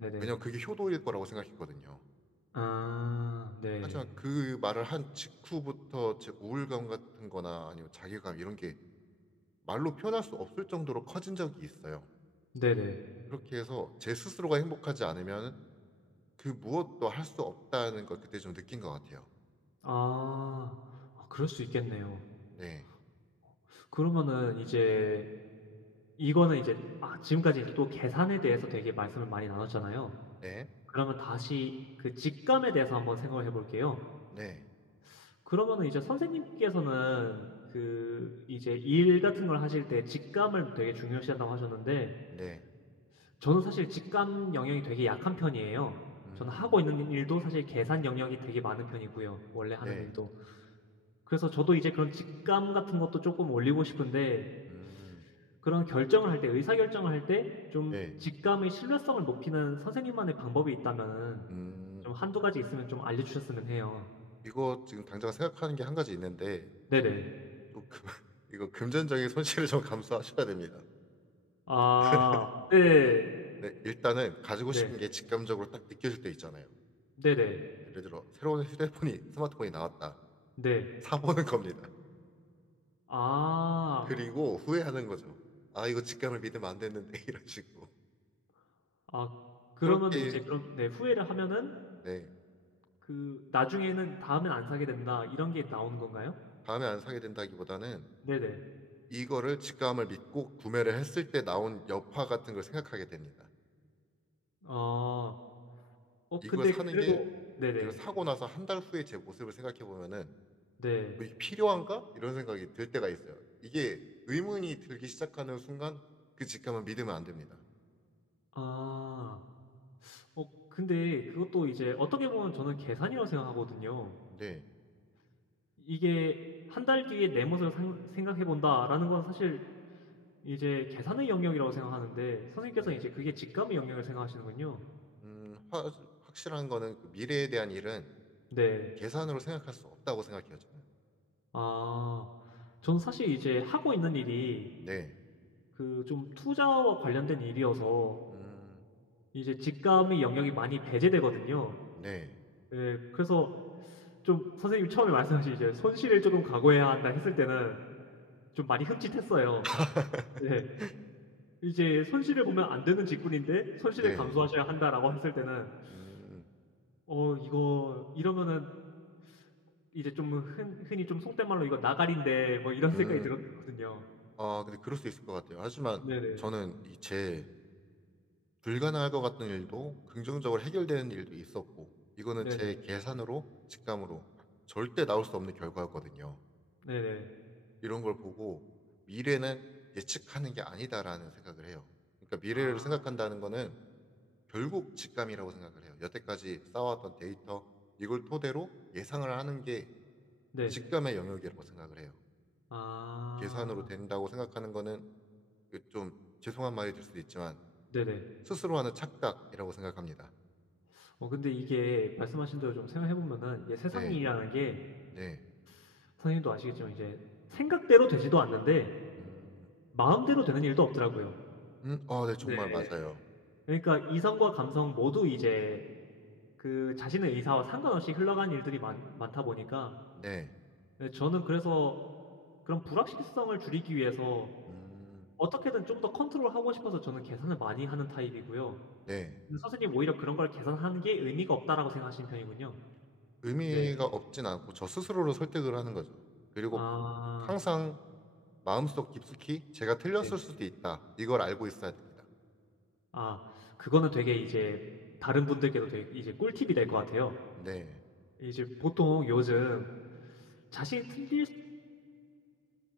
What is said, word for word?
네네. 왜냐면 그게 효도일 거라고 생각했거든요. 아 네. 하지만 그 말을 한 직후부터 제 우울감 같은 거나 아니면 자괴감 이런 게 말로 표현할 수 없을 정도로 커진 적이 있어요. 네네. 그렇게 해서 제 스스로가 행복하지 않으면은 그 무엇도 할 수 없다는 걸 그때 좀 느낀 것 같아요. 아. 아 그럴 수 있겠네요. 네. 그러면은 이제 이거는 이제 아 지금까지 이제 또 계산에 대해서 되게 말씀을 많이 나눴잖아요. 네. 그러면 다시 그 직감에 대해서 한번 생각을 해 볼게요. 네. 그러면은 이제 선생님께서는 그 이제 일 같은 걸 하실 때 직감을 되게 중요시한다고 하셨는데 네. 저는 사실 직감 영역이 되게 약한 편이에요. 저는 하고 음. 있는 일도 사실 계산 영역이 되게 많은 편이고요, 원래 하는 네. 일도. 그래서 저도 이제 그런 직감 같은 것도 쪼끔 올리고 싶은데 음. 그런 결정을 할 때 의사결정을 할 때 좀 네. 직감의 신뢰성을 높이는 선생님만의 방법이 있다면은 음. 좀 한두 가지 있으면 좀 알려주셨으면 해요. 이거 지금 당장 생각하는 게 한 가지 있는데 네네. 또 그 이거 금전적인 손실을 좀 감수하셔야 됩니다. 아 네. 네. 일단은 가지고 싶은 게 네. 직감적으로 딱 느껴질 때 있잖아요. 네네. 예를 들어 새로운 휴대폰이 스마트폰이 나왔다. 네. 사 보는 겁니다. 아. 그리고 후회하는 거죠. '아 이거 직감을 믿으면 안 됐는데.' 이런 식으로. 아 그러면은 이제 그렇게 그런 네 후회를 하면은 네. 그 나중에는 '다음엔 안 사게 된다.' 이런 게 나오는 건가요? 다음에 안 사게 된다기보다는 네네. 이거를 직감을 믿고 구매를 했을 때 나온 여파 같은 걸 생각하게 됩니다. 아. 어 이걸 근데 사는 게 그래도 이걸 네네. 사고 나서 한 달 후에 제 모습을 생각해 보면은 '뭐 이게 네. 필요한가?' 이런 생각이 들 때가 있어요. 이게 의문이 들기 시작하는 순간 그 직감은 믿으면 안 됩니다. 아. 어 근데 그것도 이제 어떻게 보면 저는 계산이라고 생각하거든요. 네. 이게 '한 달 뒤에 내 모습을 상 생각해 본다.'라는 건 사실 이제 계산의 영역이라고 생각하는데 선생님께서는 네. 이제 그게 직감의 영역을 생각하시는군요. 음 확 확실한 거는 그 미래에 대한 일은 네. 계산으로 생각할 수 없다고 생각해요 저는. 아. 저는 사실 이제 하고 있는 일이 네. 그 좀 투자와 관련된 일이어서 음. 이제 직감의 영역이 많이 배제되거든요. 네. 예. 그래서 좀 선생님이 처음에 말씀하신 이제 "손실을 쪼금 각오해야 한다." 했을 때는 좀 많이 흠칫했어요. 네. 이제 손실을 보면 안 되는 직군인데 "손실을 네. 감수하셔야 한다."라고 했을 때는 음. 어 이거 이러면은 이제 좀 흔 흔히 좀 속된 말로 '이거 나가리인데.' 뭐 이런 생각이 음. 들었거든요. 아 근데 그럴 수 있을 것 같아요. 하지만 네네. 저는 이 제 불가능할 것 같던 일도 긍정적으로 해결되는 일도 있었고 이거는 제 네네. 계산으로 직감으로 절대 나올 수 없는 결과였거든요. 네네. 이런 걸 보고 '미래는 예측하는 게 아니다.'라는 생각을 해요. 그러니까 미래를 아. 생각한다는 거는 결국 직감이라고 생각을 해요. 여태까지 쌓아왔던 데이터 이걸 토대로 예상을 하는 게 네. 직감의 영역이라고 생각을 해요. 계산으로 아. 된다고 생각하는 거는 그 좀 죄송한 말이 될 수도 있지만 네네. 스스로 하는 착각이라고 생각합니다. 어 근데 이게 말씀하신 대로 좀 생각해 보면은 이게 네. 세상이라는 게 네. 선생님도 아시겠지만 이제 생각대로 되지도 않는데 음. 마음대로 되는 일도 없더라고요. 음 아 네 네. 정말 맞아요. 그러니까 이성과 감성 모두 이제 그 자신의 의사와 상관없이 흘러가는 일들이 많 많다 보니까 네. 네 저는 그래서 그런 불확실성을 줄이기 위해서 음. 어떻게든 좀 더 컨트롤하고 싶어서 저는 계산을 많이 하는 타입이고요. 네. 근데 선생님은 오히려 그런 걸 '계산하는 게 의미가 없다.'라고 생각하시는 편이군요. 네. 의미가 없진 않고 저 스스로를 설득을 하는 거죠. 그리고 아. 항상 마음속 깊숙이 '제가 틀렸을 네. 수도 있다.' 이걸 알고 있어야 됩니다. 아 그거는 되게 이제 다른 분들께도 되게 이제 꿀팁이 될 것 같아요. 네. 이제 보통 요즘 자신이 틀릴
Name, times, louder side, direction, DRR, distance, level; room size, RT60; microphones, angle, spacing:
voice 1, 0.2-2.0 3.8-8.7 9.6-12.1 13.3-15.5 16.4-19.3 22.5-22.8 30.4-30.7 34.3-34.6 42.3-42.6 46.3-46.7 49.8-50.1 54.7-55.2 57.9-58.1 61.5-62.1 64.4-66.7 67.7-68.2 68.5-70.8 72.0-72.3 73.6-76.7 77.9-80.1 81.0-81.9 84.1-85.3 85.7-87.9 89.9-90.4 92.0-92.3 96.7-98.1 99.1-103.3 106.4-107.2 107.8-110.3 111.2-114.0 114.3-116.0 116.4-117.5 124.3-124.6 132.8-133.0 135.2-136.1 136.3-138.1 139.0-140.4 140.7-140.8 144.8-145.1 148.3-148.8 152.0-152.3 159.6-160.3 160.8-160.9 164.0-164.3 165.9-166.5 172.9-173.3 174.4-176.0 176.4-177.5 178.6-181.9 182.2-183.4 183.9-184.2 184.7-186.4 187.8-188.6 189.1-189.6 189.9-191.8 192.3-193.7 194.5-197.6 198.0-199.9 200.7-202.1 203.4-205.0 205.7-206.1 206.4-207.6 208.5-210.3 213.9-214.2 215.1-215.4 219.2-219.7 221.8-223.2 230.2-230.5 234.7-235.3 239.1-239.4 243.4-246.1 246.6-246.8 247.4-248.0 248.6-251.9 257.6-258.0, equal, 5° right, 15 dB, 0.5 m, -37 dB
voice 2, 2.5-4.0 12.5-13.0 19.8-20.7 21.2-22.2 23.7-25.3 26.2-30.1 30.9-31.7 32.0-34.0 35.0-37.5 37.7-42.1 43.4-46.0 46.4-50.6 51.3-54.4 54.9-55.1 55.6-57.4 57.7-61.4 62.0-64.0 66.9-67.3 71.7-73.3 74.7-74.9 77.2-77.6 80.6-80.9 83.1-84.1 89.1-89.3 89.8-91.7 93.1-96.3 98.2-98.6 104.6-105.3 106.3-107.2 107.6-107.9 110.8-111.1 118.6-119.4 120.0-120.5 120.7-124.1 125.9-126.3 126.7-129.6 130.4-134.8 138.5-138.9 141.5-142.3 142.8-144.7 145.8-148.2 149.3-151.7 152.7-153.5 153.8-157.8 158.5-159.6 160.4-160.6 161.6-166.1 167.1-168.7 169.9-173.4 173.7-174.0 176.0-176.4 182.4-182.7 186.8-187.3 192.5-192.9 200.5-200.7 202.7-203.9 207.9-208.2 210.9-214.8 215.7-215.9 216.2-217.2 217.5-218.9 219.9-221.3 222.4-222.9 223.7-225.8 226.6-229.9 231.0-231.9 232.7-234.5 235.4-238.7 239.5-242.7 243.7-243.9 246.7-247.5 250.2-250.3 253.1-254.8 255.2-257.3 258.4-259.9 260.7-261.5, left 4 dB, 65° left, 5 dB, 0.7 m, -31 dB
29.5 x 20.0 x 7.2 m, 2.4 s
head